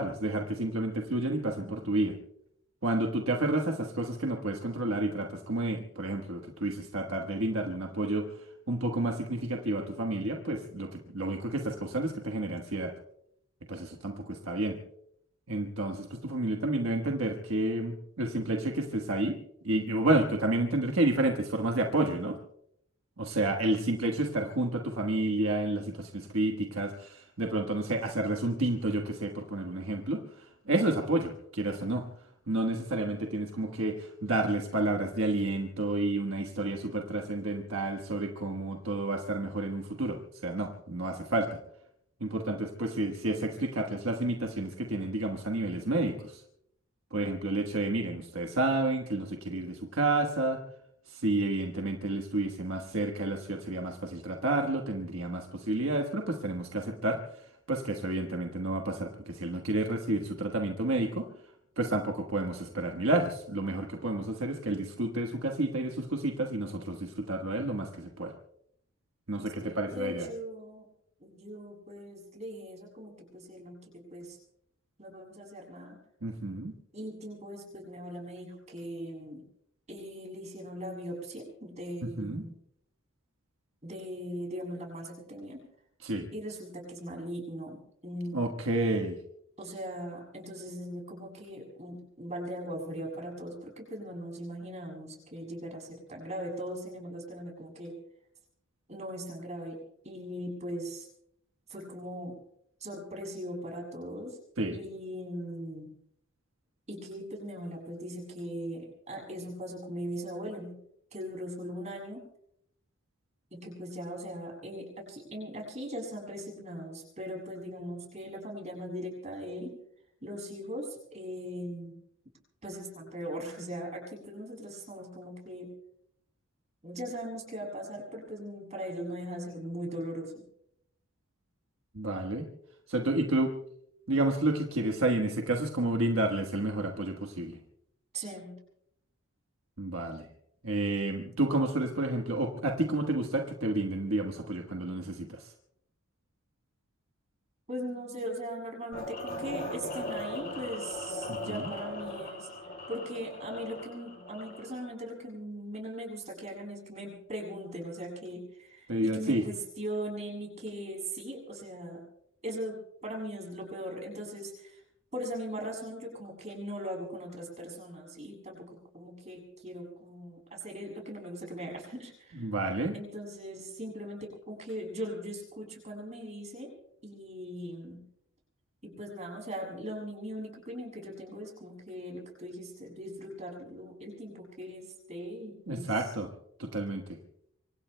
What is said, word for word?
dejar que simplemente fluyan y pasen por tu vida. Cuando tú te aferras a esas cosas que no puedes controlar y tratas como de, por ejemplo, lo que tú dices, tratar de brindarle un apoyo un poco más significativo a tu familia, pues lo, que, lo único que estás causando es que te genere ansiedad. Y pues eso tampoco está bien. Entonces, pues tu familia también debe entender que el simple hecho de que estés ahí, y bueno, tú también entender que hay diferentes formas de apoyo, ¿no? O sea, el simple hecho de estar junto a tu familia en las situaciones críticas, de pronto, no sé, hacerles un tinto, yo qué sé, por poner un ejemplo, eso es apoyo, quieras o no. No necesariamente tienes como que darles palabras de aliento y una historia súper trascendental sobre cómo todo va a estar mejor en un futuro. O sea, no, no hace falta. Lo importante es, pues, si, si es explicarles las limitaciones que tienen, digamos, a niveles médicos. Por ejemplo, el hecho de, miren, ustedes saben que él no se quiere ir de su casa. Si evidentemente él estuviese más cerca de la ciudad sería más fácil tratarlo, tendría más posibilidades, pero pues tenemos que aceptar pues que eso evidentemente no va a pasar, porque si él no quiere recibir su tratamiento médico, pues tampoco podemos esperar milagros. Lo mejor que podemos hacer es que él disfrute de su casita y de sus cositas y nosotros disfrutarlo de él lo más que se pueda. No sé qué te parece la De idea. hecho, yo pues le dije eso, como que pues si él no quiere, pues no vamos a hacer nada. Ujú. Y tiempo después mi abuela me dijo que eh, le hicieron la biopsia de, Ujú. de, digamos, la masa que tenía Sí. y resulta que es maligno. Mm, Ok. O sea, entonces es como que un balde de agua fría para todos, porque pues no nos imaginábamos que llegara a ser tan grave. Todos teníamos la esperanza como que no es tan grave. Y pues fue como sorpresivo para todos. Sí. Y, mm, y que pues mi abuela pues dice que ah, eso pasó con mi bisabuelo, que duró solo un año y que pues ya, o sea, eh, aquí, en- aquí ya están resignados, pero pues digamos que la familia más directa de él, los hijos, eh, pues están peor. O sea, aquí pues nosotros estamos como que ya sabemos qué va a pasar, pero pues para ellos no deja de ser muy doloroso. Vale. O sea, tú- y tú, digamos que lo que quieres ahí en ese caso es como brindarles el mejor apoyo posible. Sí. Vale. Eh, ¿tú cómo sueles, por ejemplo, o a ti cómo te gusta que te brinden, digamos, apoyo cuando lo necesitas? Pues no sé, o sea, normalmente con que estén ahí, pues ya Ujú. para mí es, porque a mí lo que, a mí personalmente lo que menos me gusta que hagan es que me pregunten, o sea, que, Te y que digan, me sí. cuestionen y que sí, o sea, eso para mí es lo peor. Entonces, por esa misma razón, yo como que no lo hago con otras personas y tampoco como que quiero como hacer lo que no me gusta que me hagan. Vale. Entonces, simplemente como que yo, yo escucho cuando me dicen y, y pues nada, o sea, lo, uni- mi única opinión que yo tengo es como que lo que tú dijiste, disfrutarlo el tiempo que esté y pues Exacto, totalmente.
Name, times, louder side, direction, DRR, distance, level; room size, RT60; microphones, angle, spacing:
voice 1, 0.0-2.2 2.8-12.9 13.7-14.8 15.5-19.4 19.6-22.4 23.2-32.1 32.5-41.6 42.2-46.4 47.1-50.6 51.1-61.3 61.8-68.3 69.3-70.3 76.2-76.7 82.0-82.4 86.0-86.3 88.3-89.2 104.6-104.8 131.9-132.5 132.9-133.5 134.1-137.6 139.8-140.3 140.6-145.5 151.3-151.7 158.9-159.4 172.3-172.9 185.7-186.3 186.6-187.2, right 2 dB, 80° right, 3 dB, 1.3 m, -30 dB
voice 2, 1.5-1.9 69.6-70.9 71.2-74.4 75.0-76.0 76.9-79.4 79.9-82.5 83.8-85.6 86.3-87.8 88.0-88.5 89.6-98.0 98.9-99.8 100.0-101.1 101.7-102.4 102.8-104.4 104.7-105.9 106.9-110.7 111.1-112.2 113.5-119.7 120.2-122.0 122.6-125.7 126.8-130.4 138.1-138.5 147.7-162.0 162.4-164.8 165.1-172.5 172.9-176.7 177.0-178.0 178.8-185.9, equal, 35° right, 1 dB, 7.0 m, -40 dB
sound 1, 148.9-154.9, left 1 dB, 45° left, 5.8 m, -39 dB
26.0 x 25.0 x 2.2 m, 0.74 s
head